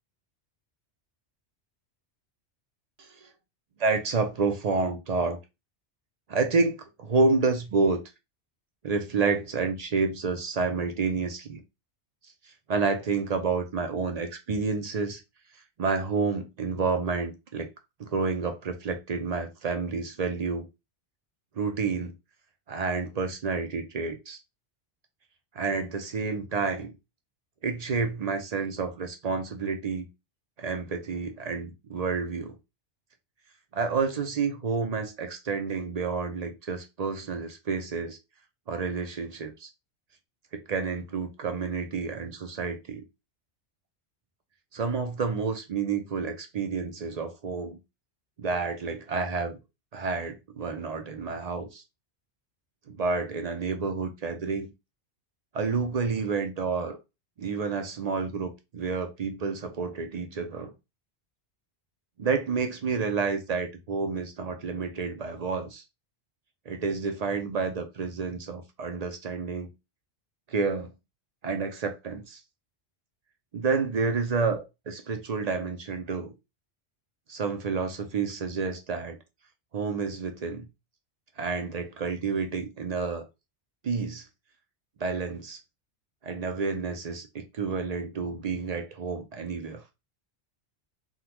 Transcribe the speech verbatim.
That's a profound thought. I think home does both, reflects and shapes us simultaneously. When I think about my own experiences, my home environment, like growing up, reflected my family's value, routine, and personality traits. And at the same time, it shaped my sense of responsibility, empathy, and worldview. I also see home as extending beyond like just personal spaces or relationships. It can include community and society. Some of the most meaningful experiences of home that like I have had were not in my house, but in a neighborhood gathering, a local event, or even a small group where people supported each other. That makes me realize that home is not limited by walls. It is defined by the presence of understanding, care, and acceptance. Then there is a spiritual dimension too. Some philosophies suggest that home is within and that cultivating inner peace, balance, and awareness is equivalent to being at home anywhere.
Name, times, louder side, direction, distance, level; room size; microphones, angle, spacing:
voice 1, 3.8-5.4 6.3-8.0 8.8-11.6 12.7-15.2 15.8-17.7 18.0-20.7 21.6-22.1 22.7-24.4 25.5-26.9 27.6-30.1 30.6-32.6 33.7-38.2 38.7-39.7 40.5-43.0 44.7-47.8 48.4-49.6 49.9-51.8 52.9-54.7 55.5-57.0 57.4-60.7 62.2-65.8 66.7-69.7 70.5-70.9 71.4-72.4 73.5-76.3 77.3-79.2 79.7-80.7 81.4-83.2 83.8-84.2 85.0-85.6 86.2-89.8, right 4 dB, 50° right, 0.5 m, -29 dB
3.5 x 2.2 x 2.8 m
omnidirectional pair, 1.1 m